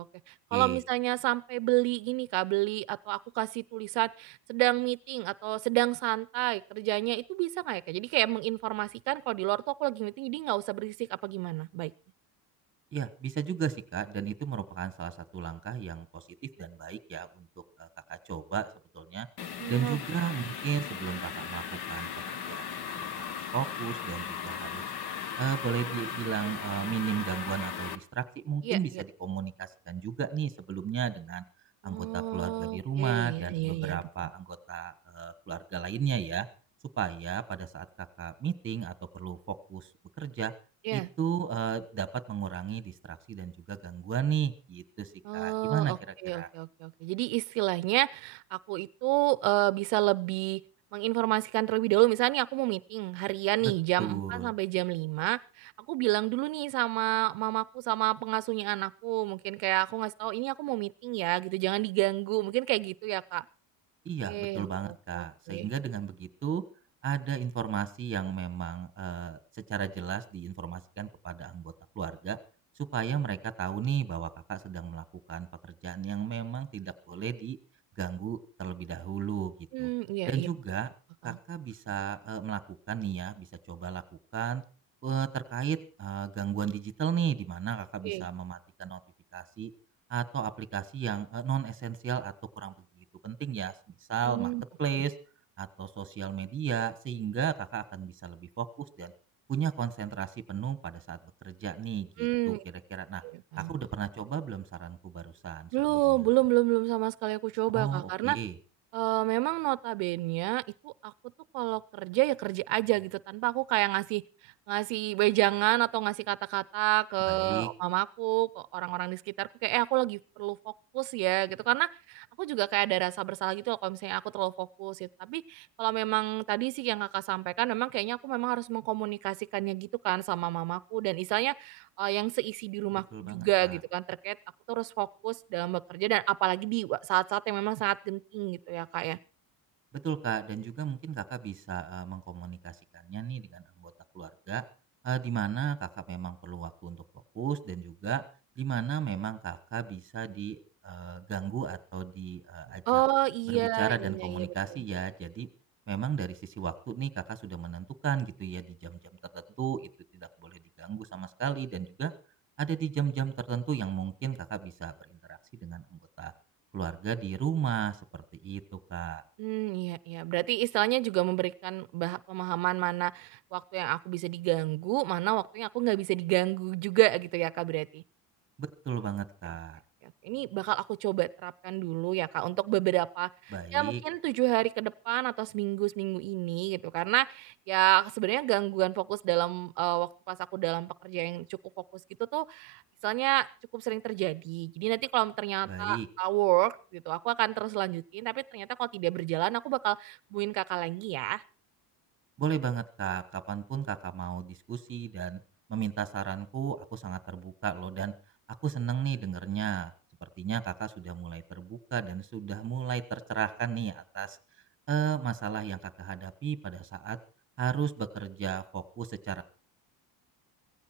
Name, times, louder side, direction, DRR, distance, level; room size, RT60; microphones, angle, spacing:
voice 1, 0.0-11.9 19.6-20.3 28.6-28.8 31.8-34.0 40.8-41.1 45.3-46.0 46.2-50.6 50.9-63.4 64.3-65.7 79.7-80.5 81.2-81.4 88.0-88.3 94.2-94.6 102.2-102.6 103.2-103.7 105.7-108.4 108.9-111.1 111.5-134.4 134.7-139.2 152.9-154.5 169.4-178.0 180.0-191.6 191.9-193.5 193.7-201.4, right 23 dB, 80° right, 19 dB, 0.7 m, -29 dB
voice 2, 12.9-16.3 16.6-17.5 17.8-19.3 19.7-21.6 21.9-23.2 23.5-24.9 25.4-31.4 31.8-36.5 37.0-39.9 40.2-40.5 40.9-46.5 54.0-54.5 64.0-66.6 67.0-72.4 72.9-77.6 78.0-79.9 80.2-80.9 81.2-82.6 82.9-84.0 84.3-84.6 85.0-89.0 89.3-89.7 90.1-93.7 94.1-94.5 94.8-95.1 95.6-99.1 99.5-103.2 103.6-106.2 107.7-108.5 117.2-117.7 132.9-133.8 139.9-144.6 145.0-147.0 147.3-148.2 148.6-150.6 150.8-153.0 153.5-155.5 155.9-159.0 159.3-162.1 162.6-166.3 166.7-169.2 178.6-179.8 183.5-184.0 195.7-196.1 202.4-205.4 205.7-208.1 208.5-209.9 210.2-214.4 214.9-217.2 217.6-219.4, right 8 dB, 25° right, 15 dB, 1.3 m, -34 dB
sound 1, 19.4-28.0, left 8 dB, 55° left, 1.5 m, -37 dB
16.5 x 15.5 x 4.4 m, 0.36 s
cardioid pair, 145°, 46 cm